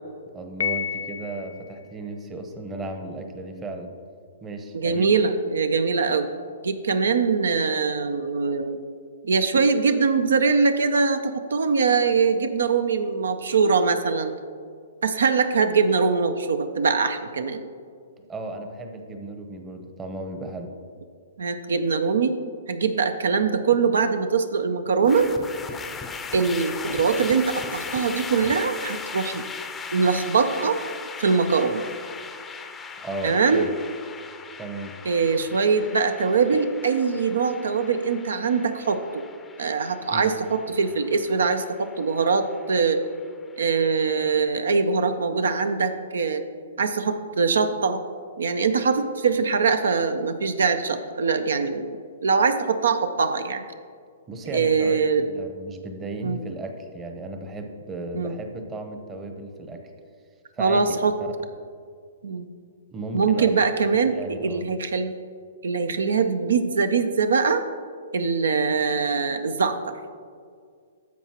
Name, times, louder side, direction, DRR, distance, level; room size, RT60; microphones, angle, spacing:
voice 1, 0.3-3.9 4.4-5.1 18.2-20.7 33.0-33.7 34.6-34.9 40.1-40.4 54.3-59.8 60.5-61.0 62.9-63.5 63.9-64.6, right 2 dB, 20° right, 5 dB, 0.8 m, -35 dB
Piano, 0.6-1.7, left 8 dB, 75° left, 0.3 m, -30 dB
voice 2, 4.7-6.3 6.6-8.8 9.2-14.3 15.0-17.6 21.4-22.4 22.7-25.3 26.3-29.4 29.9-30.8 31.2-31.8 33.2-33.7 35.1-39.2 39.6-43.0 43.6-46.4 46.8-48.0 48.4-51.9 52.2-53.6 54.5-55.2 56.2-56.4 58.1-58.4 60.6-61.2 62.2-62.5 63.1-64.2 64.4-65.1 65.6-67.6 68.1-69.9, right 5 dB, 80° right, 9 dB, 0.5 m, -22 dB
sound 1, 25.0-44.3, left 5 dB, 15° left, 0.5 m, -38 dB
10.5 x 7.0 x 2.9 m, 2.1 s
hypercardioid pair, 135°, 0 cm